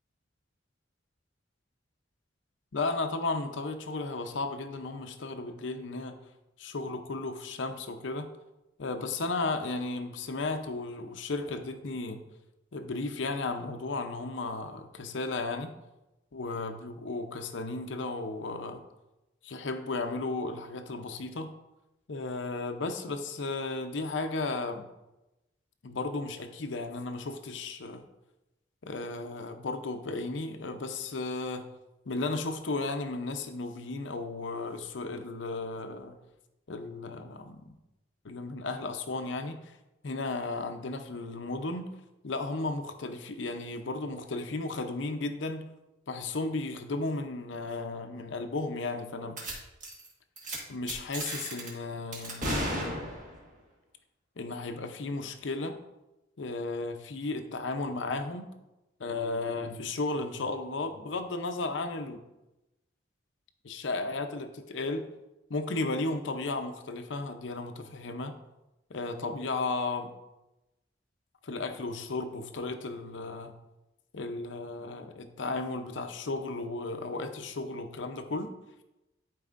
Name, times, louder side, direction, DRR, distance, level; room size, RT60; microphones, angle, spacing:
voice 1, 2.7-6.2 6.6-8.3 8.8-12.2 12.7-15.7 16.3-18.8 19.4-21.5 22.1-24.9 25.8-28.0 28.8-31.7 32.0-36.2 36.7-37.8 38.2-39.7 40.0-41.9 42.2-45.7 46.1-49.4 50.7-52.7 54.4-55.8 56.4-58.5 59.0-62.2 63.6-65.0 65.5-68.4 68.9-70.1 71.4-73.5 74.1-78.5, left 3 dB, 75° left, 7 dB, 0.6 m, -34 dB
sound 1, 49.4-49.5 49.8-50.1 50.4-50.6 50.9-51.7 52.1-53.5, equal, 40° right, 1.5 m, -34 dB
11.0 x 4.8 x 2.5 m, 0.98 s
head